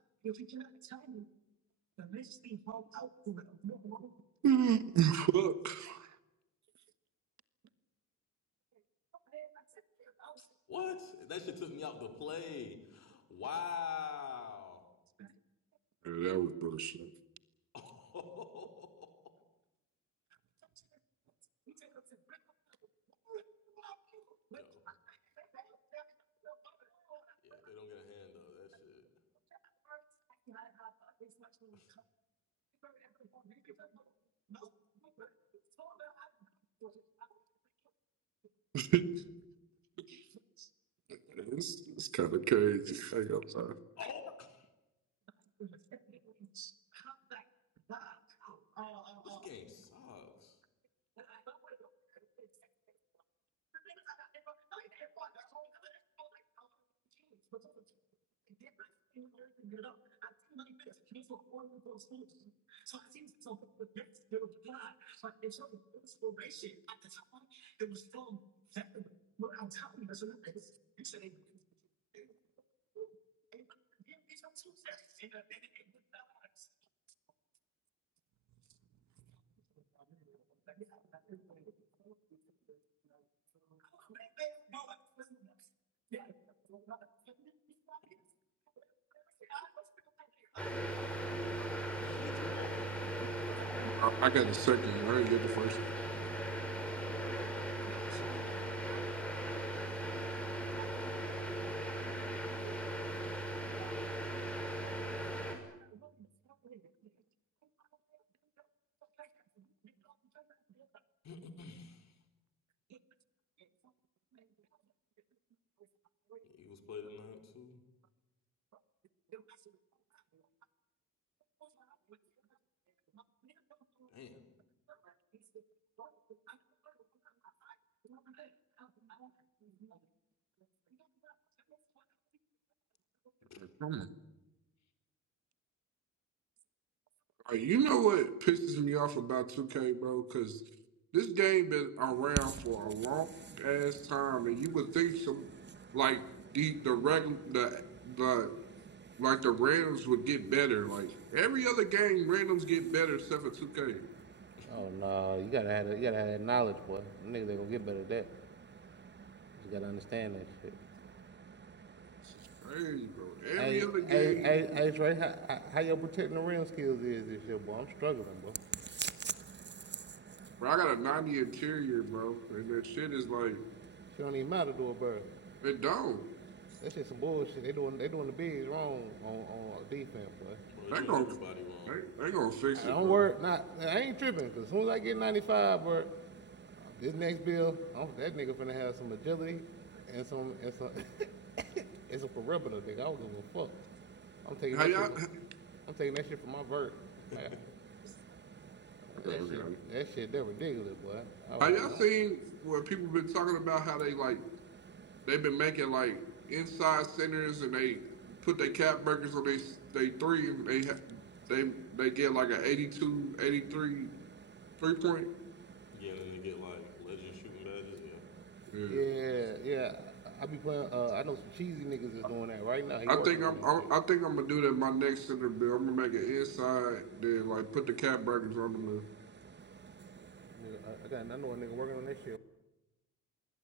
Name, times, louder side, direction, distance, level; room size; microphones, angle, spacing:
voice 1, 0.2-1.2 2.0-4.1 4.4-6.1 9.3-9.5 10.2-10.4 15.2-15.3 16.0-17.1 21.8-21.9 23.3-23.4 23.8-23.9 24.5-24.6 25.5-25.6 25.9-26.0 26.5-26.6 27.1-27.2 29.9-30.0 30.5-30.9 32.8-32.9 33.8-33.9 34.5-34.7 35.2-35.3 35.8-36.3 36.8-36.9 38.7-39.0 40.1-40.2 40.6-40.7 41.1-43.7 45.6-45.8 46.6-47.4 47.9-48.2 48.4-49.4 51.2-51.4 51.7-51.8 53.9-54.3 54.7-55.3 55.5-55.9 56.2-56.3 59.2-59.9 60.2-60.6 61.1-62.2 62.9-63.6 64.0-64.1 64.3-65.7 66.2-66.8 67.1-67.2 67.5-68.4 68.7-69.0 69.4-70.5 71.0-71.3 72.1-72.2 73.0-73.1 73.5-73.6 74.8-75.6 76.1-76.2 81.3-81.6 84.1-84.9 86.1-86.3 86.7-87.0 87.9-88.0 89.5-89.7 90.5-90.7 91.6-91.7 93.2-95.8 97.9-98.3 98.9-99.0 102.6-102.7 103.8-103.9 104.7-104.9 105.4-105.5 106.6-106.8 116.3-116.4 119.3-119.4 126.0-126.1 126.5-126.6 128.1-128.5 129.2-129.3 133.6-134.1 137.5-140.6 141.1-143.3 143.6-145.5 145.9-146.2 146.5-148.5 149.2-154.0 162.2-162.3 162.6-164.6 170.6-173.6 175.6-176.2 180.9-181.3 181.9-183.2 194.7-195.3 199.2-199.8 201.6-204.4 205.3-206.2 206.5-211.2 211.5-214.1 214.8-215.3 218.7-219.0 222.2-222.3 223.1-229.0, right 10 dB, 70° right, 1.4 m, -33 dB
voice 2, 10.4-14.8 17.7-19.1 24.5-24.8 27.4-29.0 31.7-31.9 44.0-44.7 49.2-50.6 92.0-92.9 96.2-96.3 111.2-112.1 116.4-117.8 124.1-124.4 133.5-133.6 154.6-154.9 164.1-164.4 180.7-182.0 197.3-197.6 215.9-218.3, left 6 dB, 60° left, 4.0 m, -45 dB
sound 1, 90.6-105.5, right 1 dB, 5° left, 6.5 m, -38 dB
voice 3, 142.4-143.8 144.3-144.7 145.5-146.0 146.8-147.0 148.1-148.3 148.7-149.3 151.2-151.4 153.6-170.7 172.1-180.9 182.0-182.5 182.7-197.6 197.9-202.0 202.6-203.2 204.0-204.4 204.7-205.3 206.1-206.8 207.5-208.5 209.6-210.3 210.8-211.8 213.6-214.9 215.6-216.2 217.1-217.9 218.2-223.9 225.3-225.5 226.1-226.4 226.7-227.5 228.8-232.4, right 5 dB, 35° right, 1.3 m, -38 dB
26.0 x 22.5 x 8.5 m
cardioid pair, 125°, 30 cm